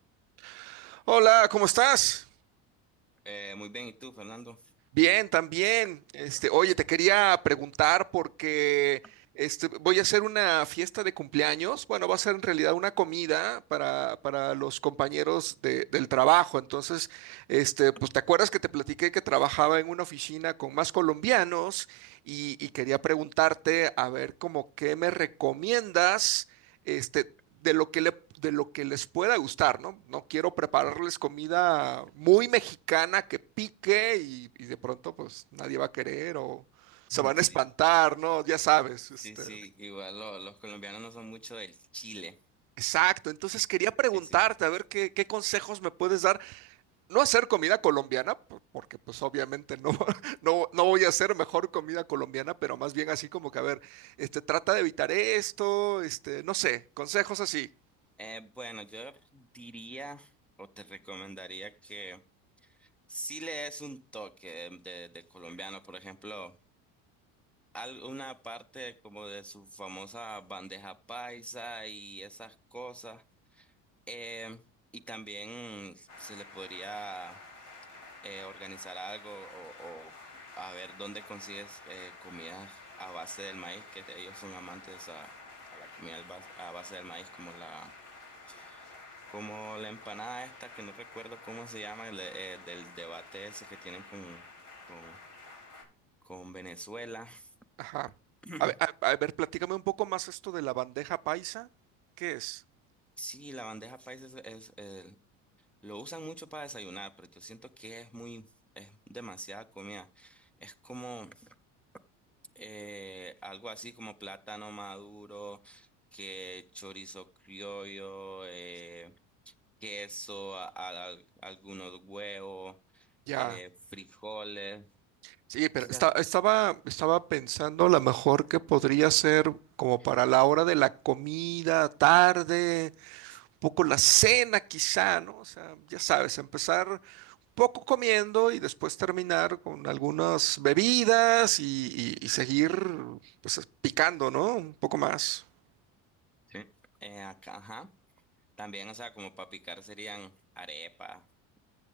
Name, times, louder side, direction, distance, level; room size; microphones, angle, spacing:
voice 1, 0.4-2.2 4.9-9.0 9.4-26.4 26.9-27.2 27.6-36.6 37.1-39.5 42.8-46.7 47.1-48.6 49.1-57.7 97.8-98.1 98.6-101.7 102.2-102.6 123.3-123.6 125.2-143.2 143.4-145.4, right 24 dB, 80° right, 0.5 m, -27 dB
voice 2, 3.2-4.7 6.3-6.4 37.1-37.6 39.2-42.4 44.2-44.4 58.2-60.3 60.6-62.2 62.6-66.6 67.7-73.2 73.5-73.7 74.1-74.6 74.9-77.4 78.2-80.1 80.6-85.4 85.7-87.9 88.5-89.0 89.3-94.4 94.9-95.2 96.2-97.5 98.4-98.7 103.2-105.1 105.8-108.5 108.8-111.5 112.6-119.1 119.5-119.6 119.8-123.1 123.3-124.8 125.8-126.0 133.3-133.4 146.5-146.7 147.0-147.9 148.6-151.2, right 2 dB, 5° left, 0.4 m, -44 dB
sound 1, 76.1-95.8, left 3 dB, 60° left, 6.1 m, -50 dB
14.5 x 7.1 x 3.4 m
cardioid pair, 125°, 35 cm